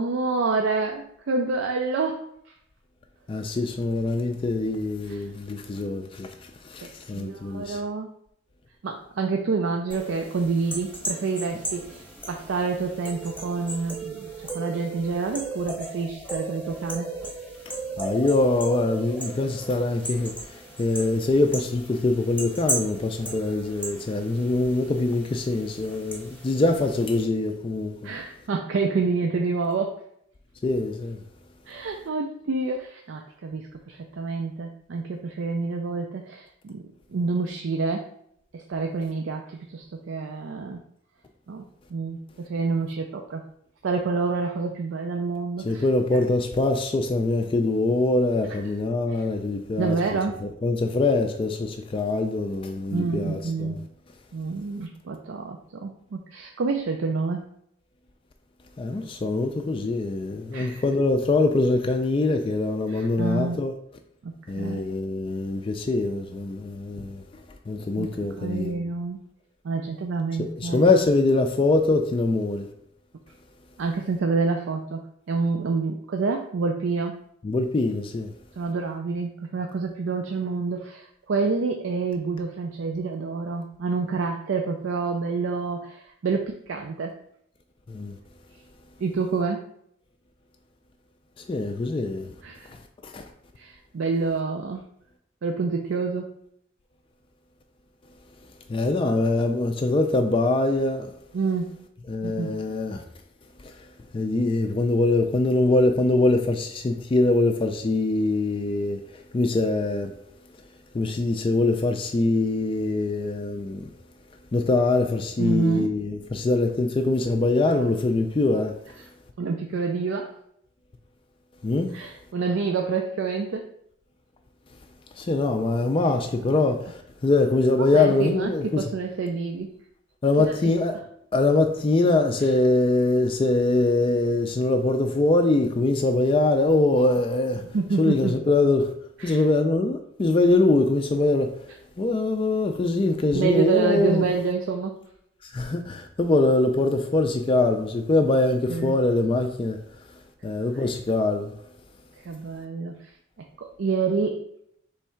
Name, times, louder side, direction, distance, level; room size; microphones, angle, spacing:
voice 1, 0.0-2.3 5.1-5.2 6.8-8.1 8.8-17.1 28.0-30.0 31.7-38.1 38.5-40.8 41.5-43.4 43.8-45.8 49.8-50.5 52.9-53.8 54.3-57.5 60.5-60.8 62.9-63.6 64.2-64.8 68.0-69.2 69.6-70.9 73.8-75.0 75.3-77.2 78.6-87.2 89.0-89.6 92.4-92.7 93.6-94.8 95.4-96.4 101.3-101.8 102.2-102.5 115.4-115.9 119.4-120.3 121.9-123.7 127.8-129.7 137.7-138.4 139.2-139.4 143.3-145.0 148.7-149.0 152.2-153.1 153.4-154.5, right 4 dB, 80° right, 0.4 m, -28 dB
voice 2, 3.3-7.8 18.0-28.1 30.6-31.2 45.6-53.8 58.8-63.7 64.5-67.2 67.7-68.7 70.4-72.7 77.4-78.3 87.9-88.2 91.5-92.3 93.0-93.3 98.7-101.1 102.1-103.0 103.6-103.7 104.1-109.0 109.3-110.1 110.9-113.9 114.5-118.8 121.6-121.9 125.2-128.9 130.2-131.0 131.3-137.6 138.0-138.9 139.2-141.5 142.0-144.2 145.4-149.8 150.4-151.5, left 2 dB, 25° left, 0.3 m, -23 dB
sound 1, 9.9-27.2, right 1 dB, 10° left, 1.0 m, -36 dB
3.6 x 3.1 x 4.4 m
head